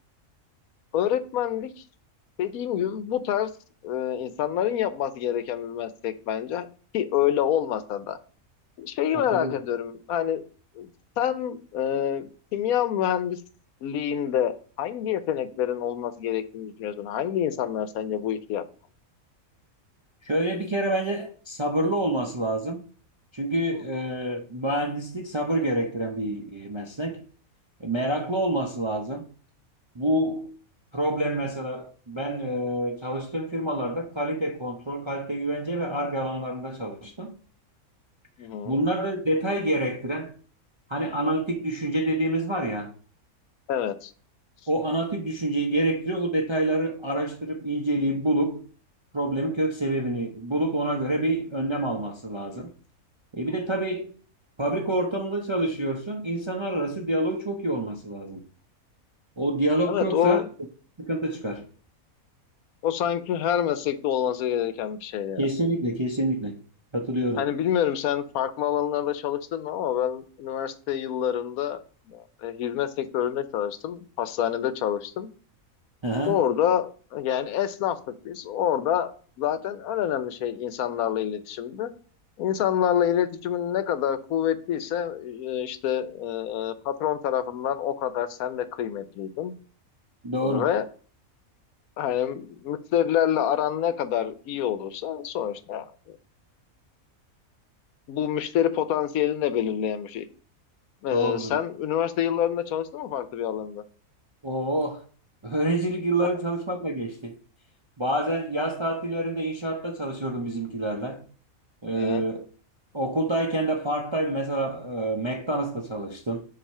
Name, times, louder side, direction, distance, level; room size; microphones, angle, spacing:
voice 1, 0.9-1.7 2.4-3.5 3.8-6.7 6.9-8.2 8.8-10.4 10.8-10.9 11.2-13.4 13.8-14.5 14.8-18.6 38.4-38.8 43.7-44.1 59.9-60.4 62.8-65.4 67.4-75.3 76.3-78.0 78.2-79.1 79.4-81.9 82.4-89.5 90.4-90.9 92.0-96.2 98.1-100.3 101.0-103.8 111.9-112.2, left 10 dB, 80° left, 1.1 m, -27 dB
voice 2, 9.1-9.5 20.2-22.8 23.3-27.2 27.8-29.3 29.9-30.5 30.9-37.4 38.6-40.4 40.9-42.9 44.7-48.7 49.1-52.7 53.3-54.1 54.6-58.4 59.4-60.4 61.0-61.7 65.4-66.6 66.9-67.5 76.0-76.4 90.2-90.7 101.1-101.6 104.4-105.0 105.4-107.4 108.0-111.3 111.8-112.4 112.9-116.4, right 1 dB, 35° right, 0.4 m, -27 dB
7.4 x 2.8 x 5.4 m
omnidirectional pair, 1.5 m